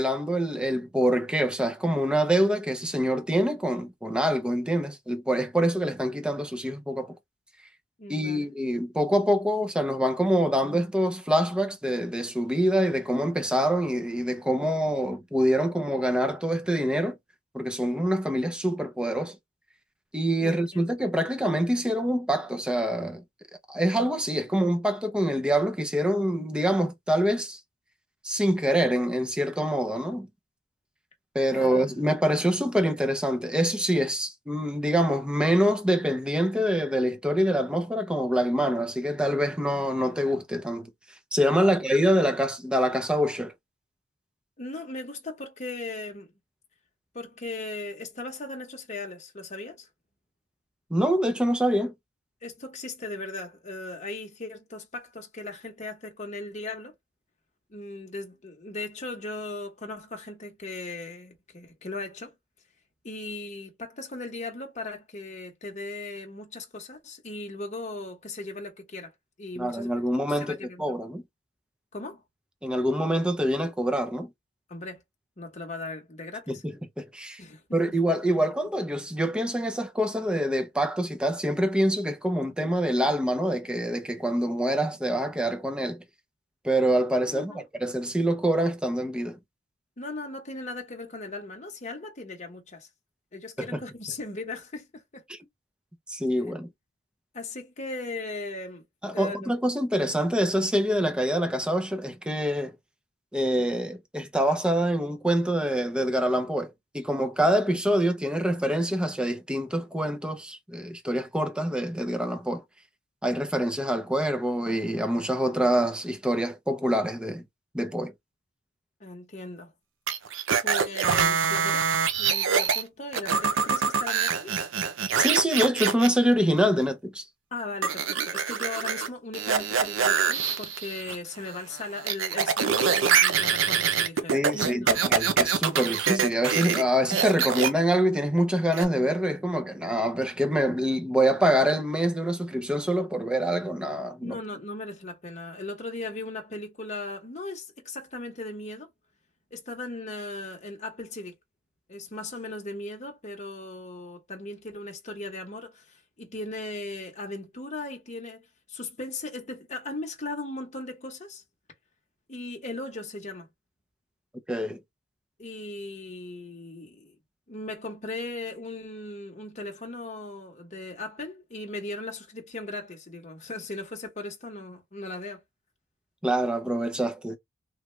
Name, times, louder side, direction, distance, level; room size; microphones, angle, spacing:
voice 1, 0.0-7.2 8.1-17.2 17.5-19.4 20.1-23.2 23.7-27.6 28.2-30.3 31.3-40.9 41.3-43.5 50.9-51.9 69.5-71.2 72.6-74.3 76.5-76.6 77.0-77.4 77.7-86.0 86.6-89.4 93.6-93.7 95.3-95.4 96.1-96.7 99.0-102.7 103.3-112.6 113.2-117.4 117.7-118.1 125.2-127.2 134.3-144.4 164.5-164.8 176.2-177.4, equal, 5° right, 0.6 m, -25 dB
voice 2, 8.0-8.5 20.4-20.9 31.5-32.0 41.6-41.7 44.6-46.3 47.1-49.9 52.4-56.9 57.7-62.3 63.0-69.1 69.4-69.9 70.3-71.0 71.9-72.2 74.7-75.0 75.4-76.6 77.4-77.8 87.3-87.6 90.0-92.9 93.3-95.2 97.3-98.8 99.1-99.5 119.0-119.7 120.6-121.9 122.2-124.7 127.5-134.9 144.2-148.9 149.5-151.3 151.9-161.4 162.3-163.5 165.4-167.2 167.5-175.4, left 2 dB, 40° left, 1.0 m, -38 dB
sound 1, 120.1-122.8 123.1-126.1 127.8-129.1 129.3-131.2 131.5-136.8 137.1-137.7 138.7-138.9, right 6 dB, 90° right, 0.6 m, -24 dB
3.2 x 2.3 x 3.1 m
head